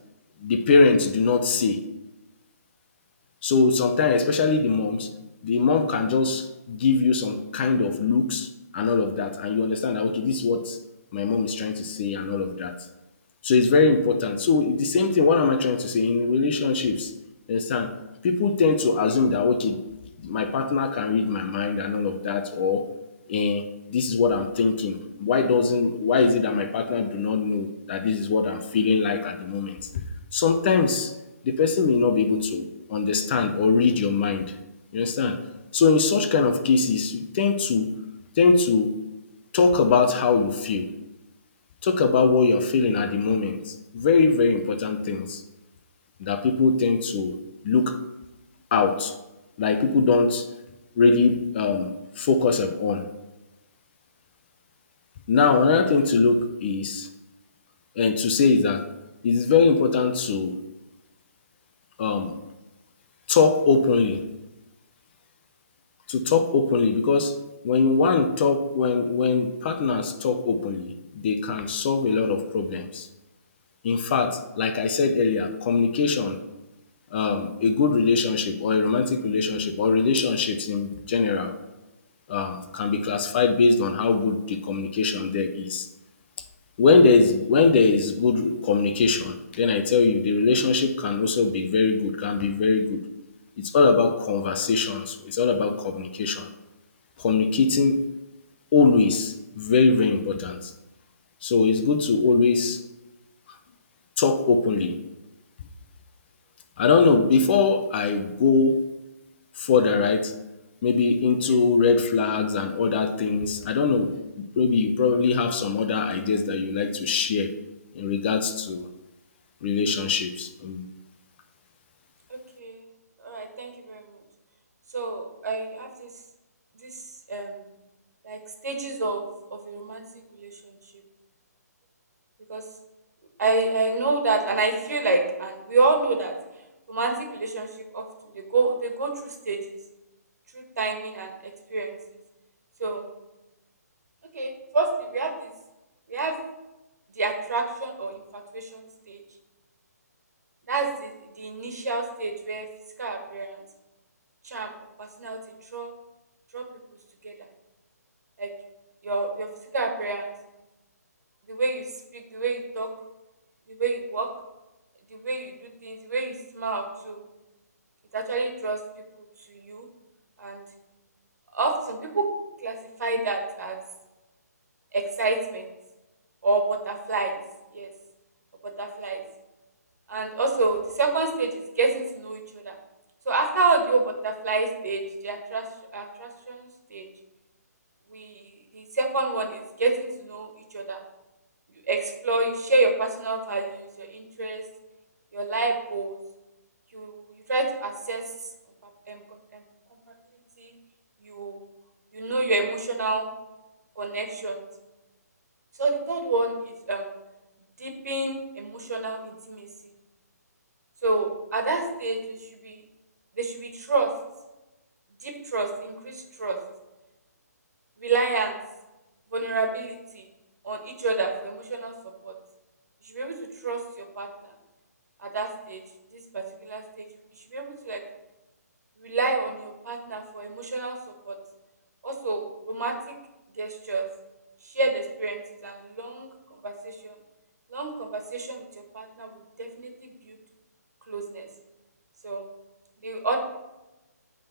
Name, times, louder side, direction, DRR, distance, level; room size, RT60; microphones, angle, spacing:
voice 1, 0.4-1.8 3.4-5.1 5.4-10.8 11.1-12.8 13.4-17.1 17.5-17.9 18.2-19.8 20.2-22.9 23.3-30.0 30.3-31.1 31.4-34.5 34.9-35.4 35.7-37.9 38.4-39.0 39.5-40.9 41.8-45.4 46.2-47.4 47.6-48.0 48.7-49.1 49.6-50.5 51.0-53.1 55.3-57.1 58.0-58.8 59.2-60.6 62.0-62.3 63.3-64.2 66.1-67.3 67.6-73.1 73.8-76.4 77.1-81.5 82.3-85.9 86.8-93.0 93.6-96.5 97.2-98.1 98.7-100.7 101.4-102.8 104.2-105.0 106.8-108.9 109.6-110.3 110.8-114.1 114.6-117.5 117.9-118.9 119.6-120.9, left 4 dB, 35° left, 8 dB, 0.7 m, -22 dB
voice 2, 123.2-124.2 124.9-126.1 126.8-126.9 127.3-127.6 128.2-129.2 129.5-130.0 130.3-131.0 132.5-132.6 133.4-136.3 136.9-137.7 137.9-139.8 140.5-142.0 142.8-143.1 144.3-145.5 146.1-146.4 147.1-149.2 150.7-151.1 151.4-152.6 153.0-153.6 154.4-154.7 155.0-155.9 156.5-156.6 157.2-157.3 158.4-158.5 159.0-159.5 159.7-160.3 161.5-161.8 162.1-162.9 163.7-164.3 165.1-167.2 168.1-168.8 169.2-169.9 170.4-170.6 171.5-172.3 172.6-173.8 174.9-175.7 176.4-177.4 177.7-177.9 178.6-179.2 180.1-182.7 183.2-185.6 185.9-187.1 188.1-191.0 191.9-194.6 195.3-196.2 196.9-198.2 199.1-199.2 199.5-199.6 200.6-200.7 201.2-201.6 202.1-203.3 204.0-204.7 205.8-207.1 207.8-209.9 211.0-212.8 213.4-214.1 215.2-216.6 218.0-218.6 219.3-220.3 220.6-221.9 222.2-222.3 223.0-223.4 223.6-224.5 225.2-225.8 226.1-226.8 227.5-228.0 229.0-231.0 231.2-231.4 232.0-232.9 233.5-234.0 234.7-236.3 236.6-237.1 237.7-240.4 241.1-241.5 242.2-242.5 243.0-243.4, right 3 dB, 70° right, 3 dB, 1.6 m, -28 dB
8.6 x 3.8 x 5.7 m, 1.0 s
figure-of-eight pair, 145°, 9 cm